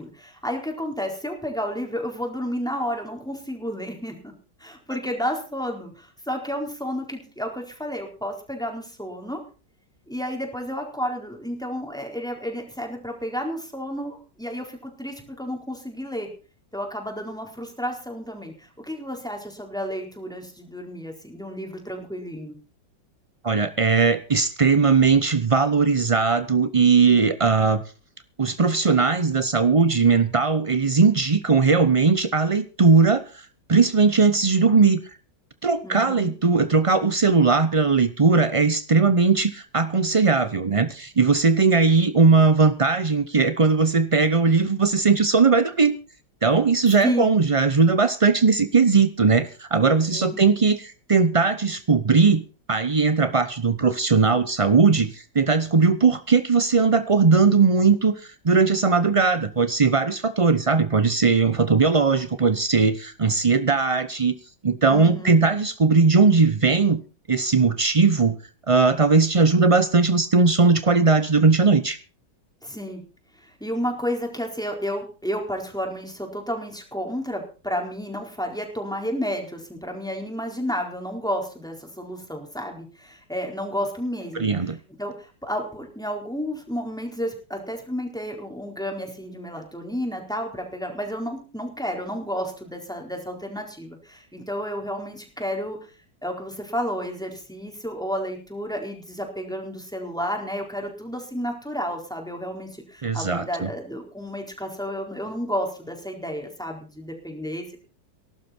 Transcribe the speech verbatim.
Aí o que acontece, se eu pegar o livro, eu vou dormir na hora, eu não consigo ler, porque dá sono. Só que é um sono que é o que eu te falei, eu posso pegar no sono, e aí depois eu acordo. Então, eh, ele é ele serve para eu pegar no sono, e aí eu fico triste porque eu não consegui ler. Então acaba dando uma frustração também. O que que você acha sobre a leitura antes de dormir, assim, de um livro tranquilinho? Olha, é extremamente valorizado e, hã, os profissionais da saúde mental, eles indicam realmente a leitura, principalmente antes de dormir. Trocar a Uhum. leitura trocar o celular pela leitura é extremamente aconselhável, né. E você tem aí uma vantagem que é quando você pega o livro, você sente o sono e vai dormir. Então isso já é Sim, bom, já ajuda bastante nesse quesito, né. Agora você só sim. tem que tentar descobrir, aí entra a parte do profissional de saúde, tentar descobrir o porquê que você anda acordando muito durante essa madrugada. Pode ser vários fatores, sabe, pode ser um fator biológico, pode ser ansiedade, então, Uhum. tentar descobrir de onde vem esse motivo, hã, talvez te ajuda bastante a você ter um sono de qualidade durante a noite. Sim. E uma coisa que, assim, eu eu eu particularmente sou totalmente contra, pra mim não faria é tomar remédio, assim, pra mim é inimaginável, eu não gosto dessa solução, sabe. Eh, não gosto mesmo. Compreendo. Então, a por em alguns momentos eu ex até experimentei um um gummy, assim, de melatonina, tal, pra pegar, mas eu não não quero, eu não gosto dessa dessa alternativa. Então eu realmente quero, é o que você falou, exercício ou a leitura e desapegando do celular, né, eu quero tudo, assim, natural, sabe. Eu realmente a vida, Exato. eh, do com medicação eu eu não gosto dessa ideia, sabe, de dependência.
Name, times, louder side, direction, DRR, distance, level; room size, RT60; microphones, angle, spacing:
voice 1, 0.0-4.3 4.6-9.4 10.1-16.3 16.7-22.5 35.8-36.3 47.0-47.3 50.1-50.5 64.9-65.4 72.6-73.0 73.4-84.5 85.0-95.9 96.2-107.8, equal, ahead, 2 dB, 4.3 m, -31 dB
voice 2, 23.4-27.8 28.4-35.0 35.6-45.9 46.4-52.4 52.7-64.4 64.6-67.0 67.3-68.4 68.7-72.0 84.3-84.8 103.0-103.7, right 4 dB, 55° right, 12 dB, 0.3 m, -19 dB
19.0 x 12.0 x 4.4 m, 0.36 s
omnidirectional pair, 1.9 m